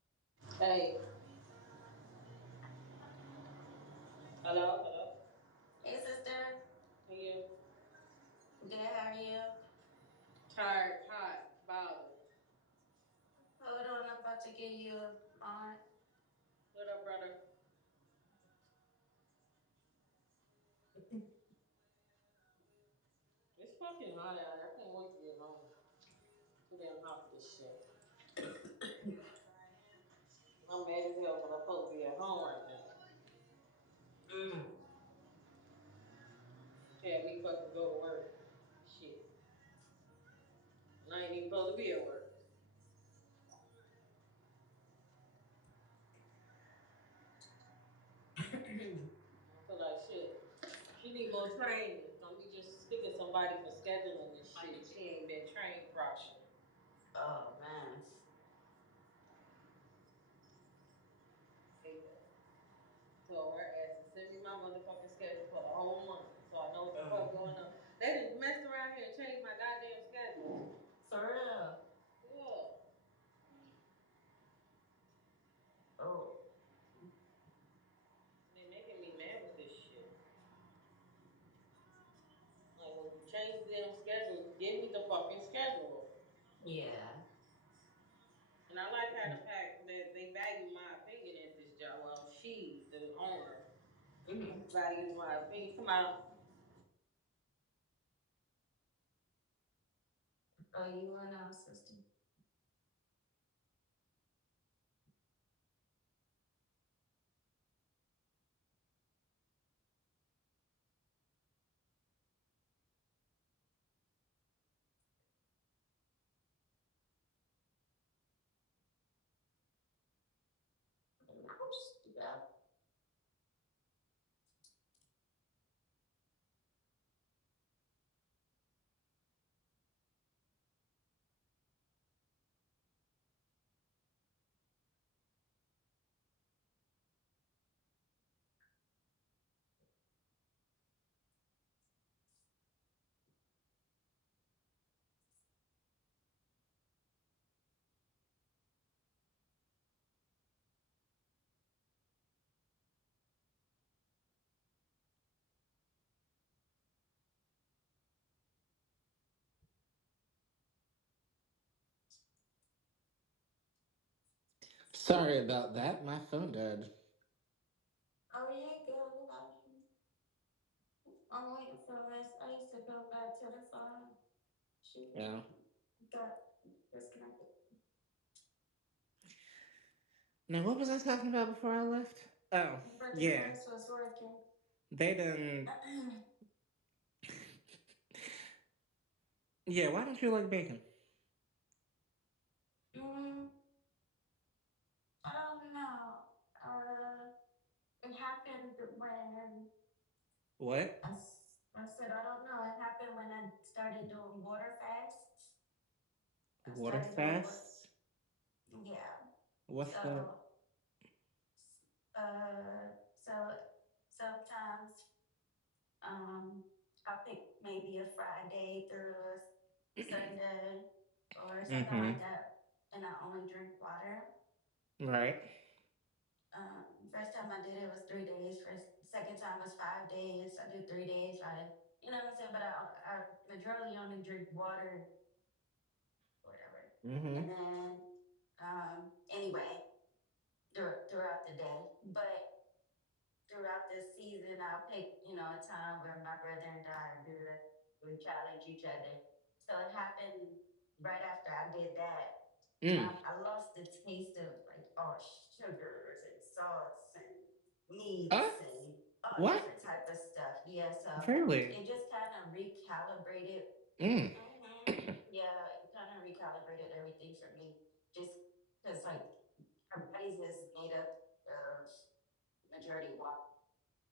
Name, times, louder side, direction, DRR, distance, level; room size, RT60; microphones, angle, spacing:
voice 1, 0.4-5.8 7.0-8.6 9.9-12.1 16.7-17.3 23.6-25.7 26.2-26.3 26.7-28.4 29.6-42.2 43.2-44.1 44.5-48.4 49.3-57.1 58.3-71.1 72.2-72.7 73.4-73.8 74.2-74.5 76.7-77.5 78.1-78.2 78.5-86.6 87.6-96.8, right 2 dB, 65° right, 0 dB, 2.6 m, -45 dB
voice 2, 5.8-6.5 8.7-9.5 13.6-15.8 21.1-21.2 28.4-29.4 34.3-34.7 48.4-49.1 54.5-55.0 56.2-56.3 57.1-58.2 66.9-67.5 71.1-71.7 76.0-76.3 76.9-77.1 86.6-87.2 89.2-89.3 94.2-94.6 100.7-102.0 121.3-122.4 168.3-169.8 171.0-174.1 174.8-175.2 176.1-176.3 176.9-177.3 182.8-184.4 185.7-186.2 192.9-193.5 195.2-196.2 196.6-197.3 198.0-199.6 201.0-201.1 201.7-203.5 203.7-205.5 206.6-207.6 208.7-209.3 209.9-210.4 212.1-212.9 213.2-213.6 214.1-214.9 216.0-216.6 217.0-219.4 220.1-220.8 221.3-222.4 222.9-224.3 226.5-228.8 229.1-231.7 232.0-235.0 236.4-236.9 237.3-238.0 238.6-239.8 240.7-242.4 243.5-247.6 248.0-249.2 249.7-250.5 251.0-252.3 252.9-256.9 257.1-257.5 257.9-258.3 258.6-258.9 259.2-261.3 261.7-263.6 264.3-265.0 265.3-267.7 268.1-268.3 268.8-269.2 269.9-271.0 271.5-272.0 272.7-273.3, left 2 dB, 60° left, -1 dB, 4.6 m, -45 dB
voice 3, 164.9-166.9 175.1-175.4 179.4-179.8 180.5-182.8 183.1-183.5 184.9-185.7 187.2-187.8 188.1-188.6 189.7-190.8 200.6-200.9 206.7-207.4 209.7-210.2 220.0-220.2 221.7-222.2 225.0-225.6 237.0-237.4 252.8-253.1 258.3-258.6 259.4-259.6 261.3-261.7 264.0-264.6 264.9-265.2, right 4 dB, 30° right, 10 dB, 0.4 m, -36 dB
10.5 x 5.1 x 5.2 m, 0.66 s
head